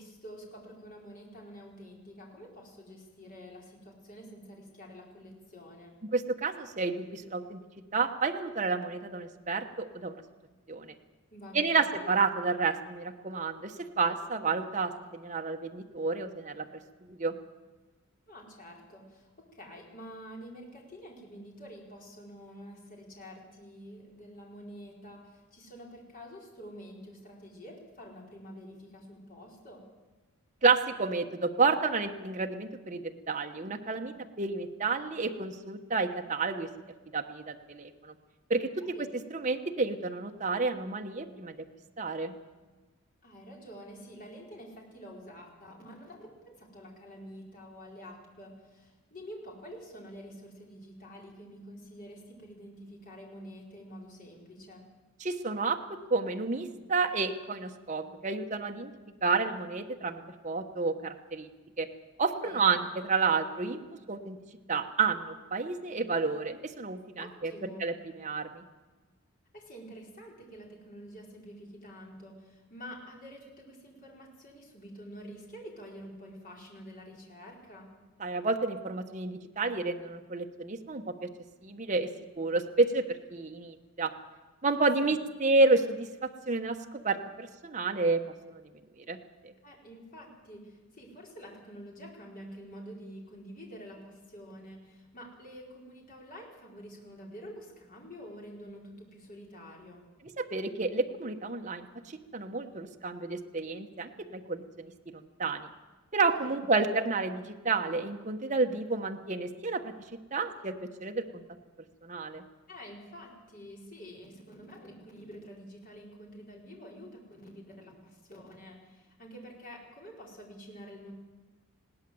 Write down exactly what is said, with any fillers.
scopro che una moneta non è autentica, come posso gestire la situazione senza rischiare la collezione? In questo caso, se hai dubbi sull'autenticità, fai valutare la moneta da un esperto o da un'associazione. Va Tienila bene. separata dal resto, mi raccomando, e se falsa, valuta se segnalarla al venditore o tenerla per studio. Ah, certo. Ok, ma nei mercatini anche i venditori possono non essere certi della moneta. Ci sono per caso strumenti o strategie per fare una prima verifica sul posto? Classico metodo, porta una lente di ingrandimento per i dettagli, una calamita per i metalli e consulta i cataloghi e i siti affidabili dal telefono, perché tutti questi Capito? strumenti ti aiutano a notare anomalie prima di acquistare. Ah, hai ragione, sì, la lente in effetti l'ho usata, ma non avevo pensato alla calamita o alle app. Dimmi un po', quali sono le risorse digitali che mi consiglieresti per identificare monete in modo semplice? Ci sono app come Numista e Coinoscope che aiutano a identificare le monete tramite foto o caratteristiche. Offrono anche, tra l'altro, info su autenticità, anno, paese e valore e sono utili anche per chi Ottimo! ha le prime armi. Eh sì, è interessante che la tecnologia semplifichi tanto, ma avere tutte queste informazioni subito non rischia di togliere un po' il fascino della ricerca? Sai, a volte le informazioni digitali rendono il collezionismo un po' più accessibile e sicuro, specie per chi inizia, ma un po' di Sì. mistero e soddisfazione nella scoperta personale possono diminuire. Sì. Eh, infatti, sì, forse la tecnologia cambia anche il modo di condividere la passione, ma le comunità online favoriscono davvero lo scambio o rendono tutto più solitario? Devi sapere che le comunità online facilitano molto lo scambio di esperienze anche tra i collezionisti lontani, però comunque Ah, alternare digitale e incontri dal vivo mantiene sia la praticità sia il piacere del contatto personale. eh, infatti, sì, secondo me un equilibrio tra digitale e incontri dal vivo aiuta a condividere la passione, anche perché come posso avvicinare il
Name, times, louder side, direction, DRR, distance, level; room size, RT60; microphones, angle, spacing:
voice 1, 0.0-6.0 11.3-12.0 18.3-29.8 38.9-39.0 43.2-54.9 62.4-62.8 67.2-67.9 69.5-77.9 85.0-85.2 89.6-100.1 106.3-106.9 112.7-121.1, equal, 40° left, -1 dB, 4.7 m, -48 dB
voice 2, 6.1-7.6 7.9-10.2 10.7-10.9 11.5-16.7 17.1-17.4 30.6-36.7 37.1-38.1 38.5-38.7 39.3-41.5 42.0-42.3 55.2-58.9 59.2-61.5 61.8-61.9 62.2-63.8 64.1-64.4 64.7-67.5 67.8-68.6 78.2-81.3 81.6-82.1 82.4-84.1 84.6-86.8 87.0-88.2 88.5-88.6 89.0-89.2 100.4-105.7 106.1-109.9 110.3-111.4 112.0-112.4, right 4 dB, 35° right, 4 dB, 1.2 m, -30 dB
20.5 x 17.0 x 7.8 m, 1.3 s
head